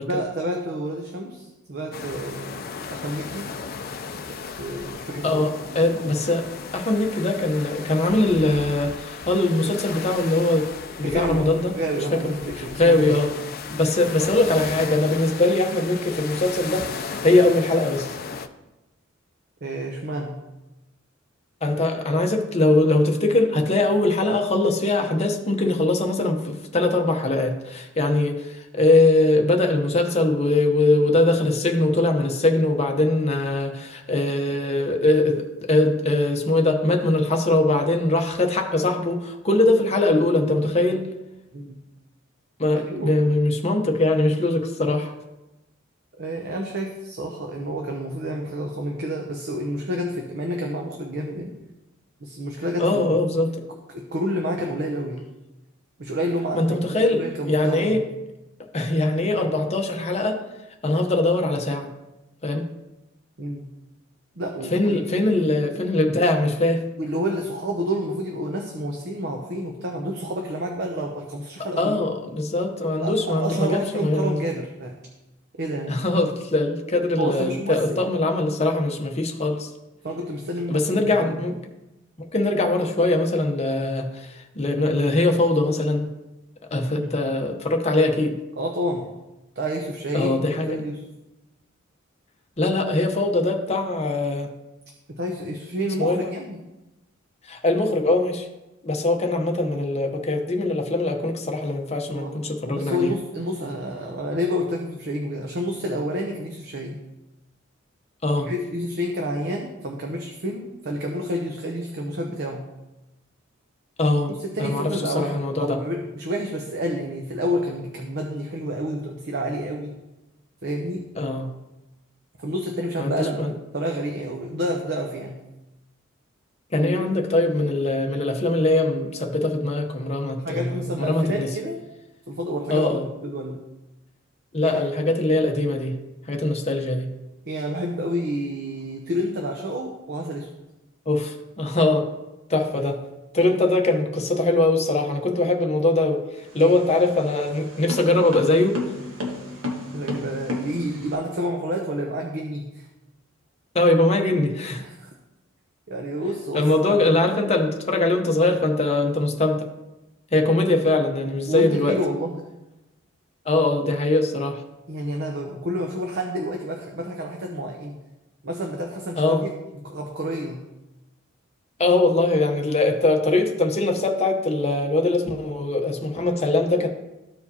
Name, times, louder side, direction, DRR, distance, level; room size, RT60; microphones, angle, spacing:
voice 1, 0.1-3.5 4.6-5.5 11.0-13.5 19.6-20.4 41.5-41.8 42.7-43.2 46.2-51.5 52.2-53.2 53.9-55.3 56.0-58.0 63.4-63.7 64.4-65.0 67.0-72.0 73.0-75.0 75.6-76.0 77.2-78.0 80.0-81.4 87.0-87.1 88.6-89.1 89.6-91.0 95.1-96.6 102.1-102.4 102.6-107.0 108.3-112.6 114.4-120.0 120.6-121.0 122.4-125.4 126.8-127.1 130.4-131.8 132.3-133.0 133.2-133.6 134.6-134.8 137.4-140.5 142.8-142.9 143.4-143.5 146.6-146.8 149.9-152.9 154.8-155.1 155.9-157.0 161.5-162.4 164.9-168.0 168.4-169.5 169.8-170.6, equal, 55° right, 2 dB, 0.8 m, -29 dB
sound 1, 1.9-18.5, left 5 dB, 50° left, 0.5 m, -35 dB
voice 2, 5.2-6.5 6.7-10.7 11.0-11.7 12.6-13.3 13.7-18.2 21.6-41.1 42.6-45.1 52.8-53.5 56.5-58.0 58.7-60.4 60.8-61.9 62.4-62.6 64.7-66.8 71.8-74.4 75.9-79.7 80.7-81.6 82.2-86.1 86.7-88.3 90.1-90.8 92.6-94.5 96.0-96.3 97.5-98.5 98.8-103.1 108.2-108.5 114.0-114.3 114.6-115.8 121.2-121.5 123.0-123.5 126.7-131.5 132.7-133.1 134.5-136.0 136.3-137.1 141.1-142.1 142.5-143.0 143.3-148.8 153.7-154.8 156.5-159.7 160.3-162.0 163.5-164.6 169.2-169.4 171.8-176.9, left 2 dB, 30° left, 4 dB, 0.8 m, -21 dB
sound 2, 146.4-151.1, left 2 dB, 85° right, 1.4 m, -32 dB
14.0 x 4.7 x 2.8 m, 1.0 s
head